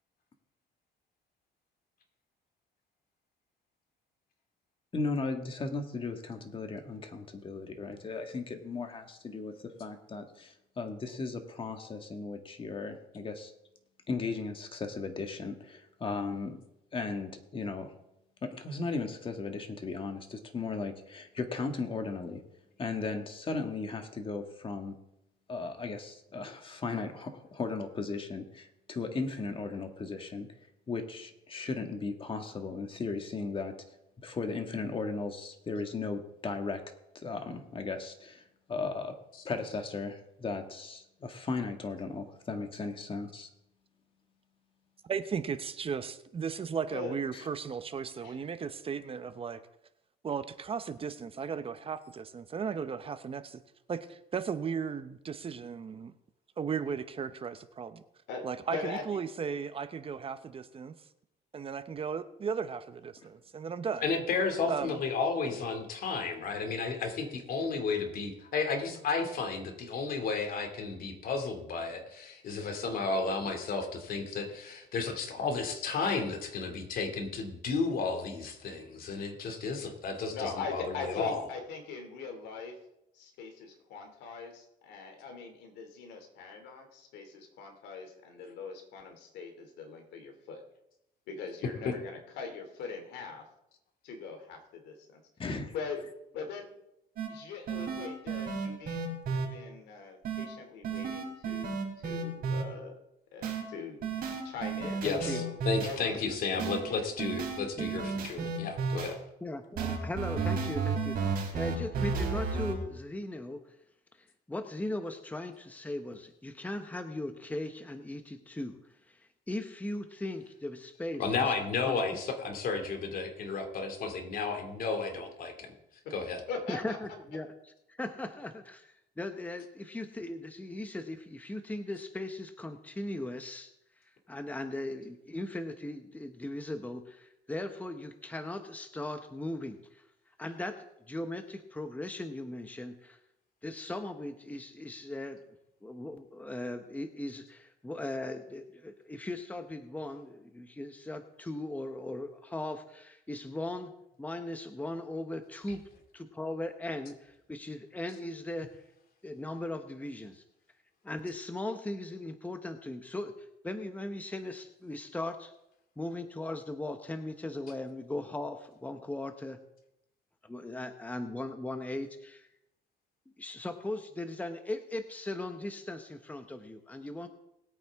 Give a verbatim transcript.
No, no, this has nothing to do with accountability or uncountability, right? I think it more has to do with the fact that uh, this is a process in which you're, I guess, engaging in successive addition. Um, and, you know, it's not even successive addition, to be honest. It's more like you're counting ordinally, and then suddenly you have to go from, uh, I guess, a finite ordinal position to an infinite ordinal position, which shouldn't be possible in theory, seeing that before the infinite ordinals, there is no direct, um, I guess, uh, predecessor that's a finite ordinal, if that makes any sense. I think it's just, this is like a weird personal choice though. When you make a statement of like, well, to cross a distance, I got to go half the distance, and then I got to go half the next, like, that's a weird decision, a weird way to characterize the problem. Like, I could equally say I could go half the distance, and then I can go the other half of the distance, and then I'm done. And it bears ultimately um, always on time, right? I mean, I, I think the only way to be, I, I just, I find that the only way I can be puzzled by it is if I somehow allow myself to think that there's just all this time that's going to be taken to do all these things, and it just isn't. That just no, doesn't bother me at all. I think in real life, space is quantized. Uh, I mean, in the Zeno's paradox, space is quantized, and the lowest quantum state is the length of your foot, because you're never going to cut your foot in half to go half the distance. But but then, wait, uh, you've been, you've been uh, patiently waiting to to uh, uh, to chime in. Yes, thank thank you, Sam. Let let's do let's do your future. Yeah, go ahead. Yeah. Hello, thank you, thank you. Uh, just with regard to Zeno, what Zeno was trying to say was, you can't have your cake and eat it too. If you think the space... Well, now I know I... So, I'm sorry, Juba, to interrupt, but I just want to say, now I know I don't like him. Go ahead. Yeah. No, if you th he says, if, if you think the space is continuous and, and uh, infinitely divisible, therefore you cannot start moving. And that geometric progression you mentioned, that some of it is, is, uh, uh, is Uh, if you start with one, you can start two or, or half, is one minus one over two to power n, which is n is the, the number of divisions. And the small thing is important to him. So when we, when we say this, we start moving towards the wall ten meters away, and we go half, one quarter, and one, one eighth. Suppose there is an epsilon distance in front of you, and you want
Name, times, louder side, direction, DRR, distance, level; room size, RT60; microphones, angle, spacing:
voice 1, 4.9-9.5 9.8-13.5 14.1-16.6 16.9-17.9 18.4-22.4 22.8-24.9 25.5-30.5 30.9-33.7 34.2-36.8 37.1-39.1 39.4-43.5 47.3-47.5 95.4-95.7, left 4 dB, 30° left, 5 dB, 1.9 m, -36 dB
voice 2, 45.1-49.6 50.2-53.6 53.9-56.1 56.6-58.0 58.4-60.9 61.5-64.0 64.6-65.0, right 6 dB, 35° right, 11 dB, 0.9 m, -36 dB
voice 3, 58.7-59.2 80.3-82.8 83.1-90.6 91.3-93.4 94.0-94.9 95.7-96.0 96.3-96.6 97.3-102.9 103.3-104.0 104.4-107.1 126.5-127.0, left 4 dB, 85° left, 4 dB, 2.8 m, -41 dB
voice 4, 64.0-81.5 91.8-91.9 105.0-109.2 121.2-125.7 126.1-126.4, left 4 dB, 60° left, 4 dB, 2.6 m, -33 dB
sound 1, 97.2-97.3 97.7-99.5 100.2-100.4 100.8-102.6 103.4-103.6 104.0-105.9 106.6-106.8 107.2-109.1 109.8-112.7, right 5 dB, 60° right, 4.1 m, -32 dB
voice 5, 104.8-105.5 107.8-107.9 109.4-113.7 114.2-118.8 119.1-121.5 121.8-122.0 126.7-133.7 134.3-140.0 140.4-143.2 143.6-145.4 145.8-153.9 154.2-155.8 156.1-158.8 159.2-160.4 161.0-163.3 163.6-165.5 166.0-169.6 170.4-172.5 173.4-177.3, left 1 dB, 10° left, 7 dB, 1.0 m, -38 dB
20.0 x 9.0 x 3.6 m, 0.83 s
cardioid pair, 110°, 17 cm